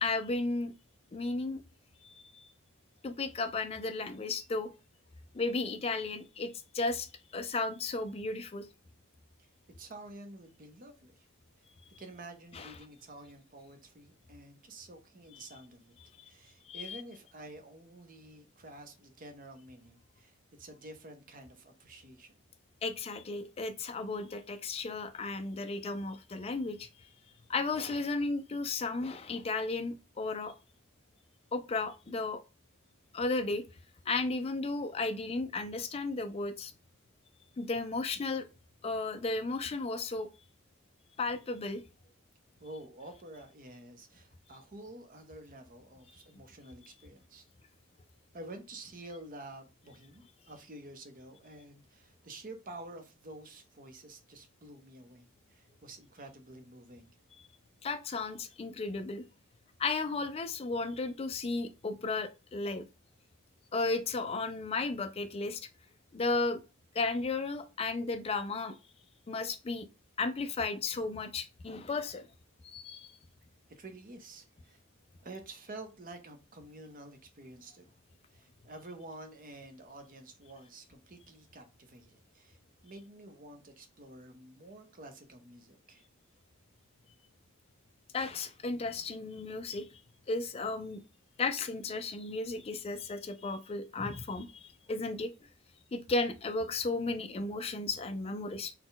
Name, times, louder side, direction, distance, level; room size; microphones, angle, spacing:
voice 1, 0.0-0.7 1.1-1.6 2.0-2.5 3.0-4.7 5.3-8.7 12.5-12.7 16.7-17.0 22.8-26.9 27.5-30.5 31.5-32.4 33.1-33.7 34.1-36.7 37.6-38.5 38.8-40.3 41.2-41.8 57.3-57.5 57.8-59.2 59.8-62.9 63.7-65.7 66.1-66.6 66.9-68.7 69.3-69.9 70.2-72.3 72.6-73.1 88.1-90.0 90.3-91.0 91.4-95.3 95.9-98.7, left 3 dB, 25° left, 0.4 m, -34 dB
voice 2, 9.8-11.3 12.0-15.9 16.2-22.4 42.6-47.5 48.3-57.2 73.7-74.8 75.2-77.9 78.3-86.0, right 2 dB, 40° right, 0.7 m, -49 dB
4.1 x 2.2 x 3.8 m
head